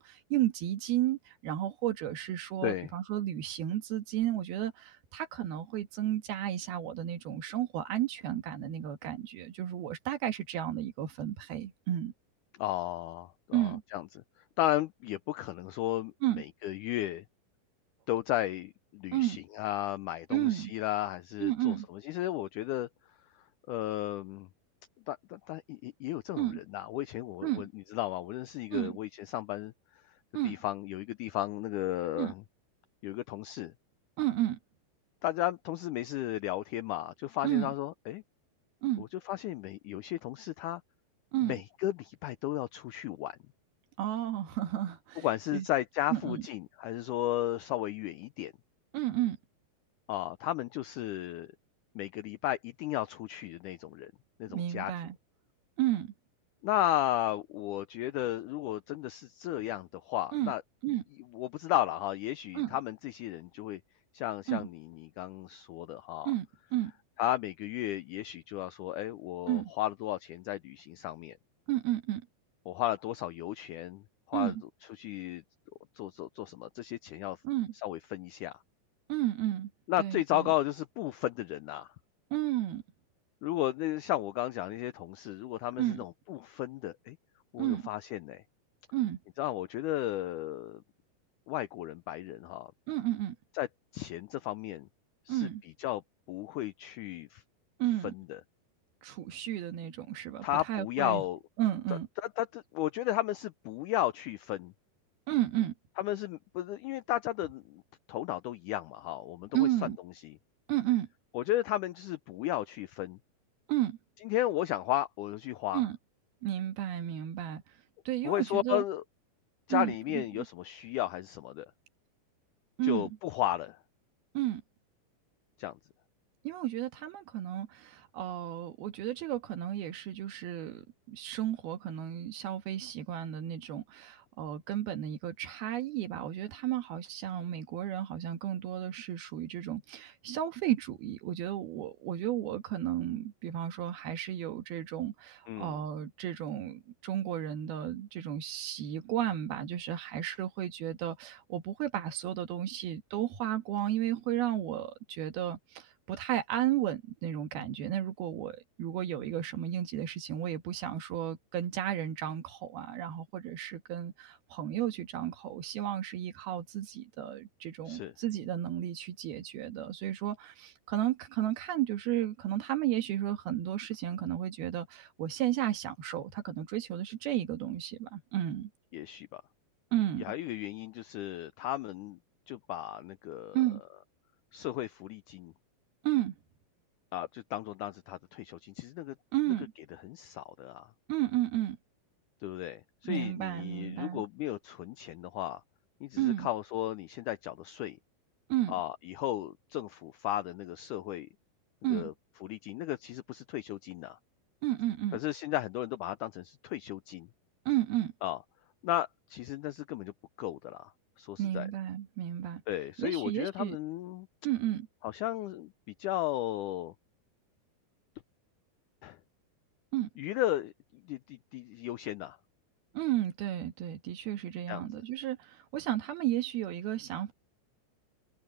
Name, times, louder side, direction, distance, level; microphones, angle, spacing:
voice 1, 0.0-12.1 13.5-13.8 16.2-16.4 19.1-19.4 20.3-20.7 21.4-21.9 26.4-26.6 27.4-27.6 28.7-29.0 30.3-30.6 32.2-32.3 34.2-34.6 37.4-37.7 38.8-39.1 41.3-41.6 44.0-45.3 45.5-45.7 46.1-46.4 48.9-49.4 54.5-55.2 55.8-56.1 60.3-60.5 60.8-61.0 62.6-62.7 64.5-64.6 66.3-66.5 66.7-66.9 69.5-69.7 71.7-72.2 74.3-74.6 77.4-77.7 79.1-79.7 80.0-80.5 82.3-82.8 85.8-86.0 87.6-87.9 88.9-89.2 92.9-93.4 95.3-95.6 97.8-98.1 99.0-101.2 101.6-102.1 105.3-105.7 109.5-110.0 110.7-111.1 113.7-114.0 115.7-116.0 116.4-117.6 118.1-118.8 119.7-120.5 122.8-123.1 124.4-124.6 126.5-130.8 131.1-178.7 179.9-180.3 183.5-183.8 186.0-186.4 189.3-189.7 191.1-191.8 193.1-194.2 196.2-196.5 198.5-198.7 201.8-202.1 204.6-205.2 207.7-208.1 211.4-212.6 213.0-213.8 214.4-214.9 219.9-220.1 222.9-227.3, right 13 dB, 80° right, 3.6 m, -33 dB
voice 2, 12.6-14.0 14.6-17.2 18.1-22.9 23.7-24.5 25.1-29.7 30.4-32.4 33.0-33.7 35.2-38.2 39.0-40.8 41.4-43.4 45.2-48.5 50.1-51.5 52.0-54.1 54.4-54.9 56.6-60.6 60.9-61.0 61.3-63.8 64.1-66.3 67.2-71.4 72.7-74.0 74.3-74.5 75.0-75.4 76.0-77.4 77.8-78.5 79.9-81.9 83.4-87.2 87.5-88.4 89.4-90.8 91.5-92.7 93.6-93.7 93.9-94.9 95.3-95.5 95.8-96.0 96.3-97.4 98.0-98.4 100.4-101.4 102.4-104.7 106.0-107.8 108.1-109.9 110.2-110.4 111.3-113.2 114.2-115.8 118.2-119.0 119.7-121.7 122.8-123.8 125.6-125.7 145.5-145.8 167.9-168.1 178.9-179.4 180.2-182.2 182.5-183.6 184.5-185.5 187.1-189.2 190.0-190.9 192.4-195.6 196.0-198.0 198.7-201.3 201.9-202.1 202.4-204.2 205.1-207.3 208.2-208.4 208.8-210.1 210.4-210.9 211.2-211.7 212.7-214.3 215.0-215.7 216.0-216.9 219.0-219.2 220.2-220.7 221.1-222.4 224.7-224.9, left 14 dB, 85° left, 1.8 m, -34 dB
omnidirectional pair, 4.3 m